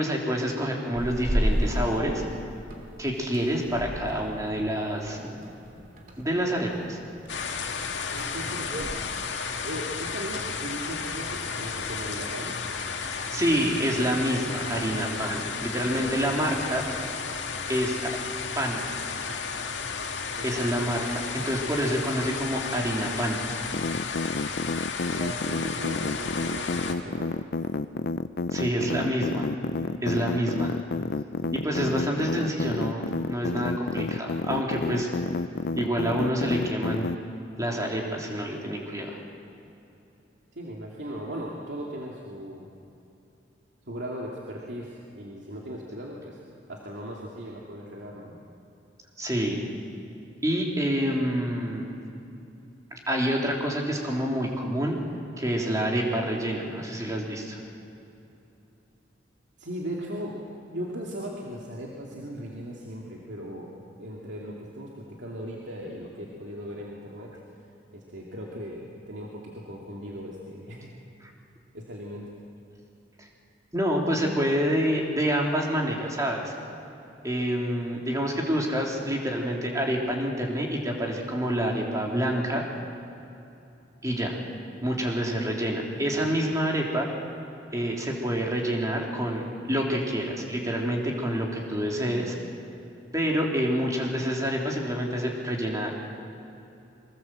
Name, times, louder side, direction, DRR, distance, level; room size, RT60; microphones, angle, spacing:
voice 1, 0.0-2.2 3.0-5.4 6.2-7.0 13.3-16.8 17.7-18.1 18.6-18.8 20.4-23.4 28.5-29.5 30.0-30.8 31.5-35.1 35.8-37.1 37.6-39.2 49.2-49.7 50.4-51.9 53.1-55.0 55.4-57.6 73.2-73.3 73.7-76.5 77.2-82.6 84.0-84.4 84.8-87.1 87.7-89.4 89.7-92.3 93.1-96.0, equal, 20° right, -1 dB, 3.2 m, -27 dB
sound 1, 0.9-8.9, equal, 50° right, 2.7 m, -33 dB
lmnln rain outside, 7.3-26.9, left 5 dB, 90° left, 2.0 m, -33 dB
voice 2, 8.1-9.1 9.6-12.5 20.4-20.7 25.1-27.3 40.5-42.7 43.9-46.4 46.7-48.4 59.6-60.4 60.7-67.4 67.9-70.9 71.7-72.3, equal, 75° right, -3 dB, 2.5 m, -38 dB
sound 2, 23.7-37.2, left 3 dB, 60° left, 0.6 m, -29 dB
23.5 x 19.5 x 7.7 m, 2.8 s
head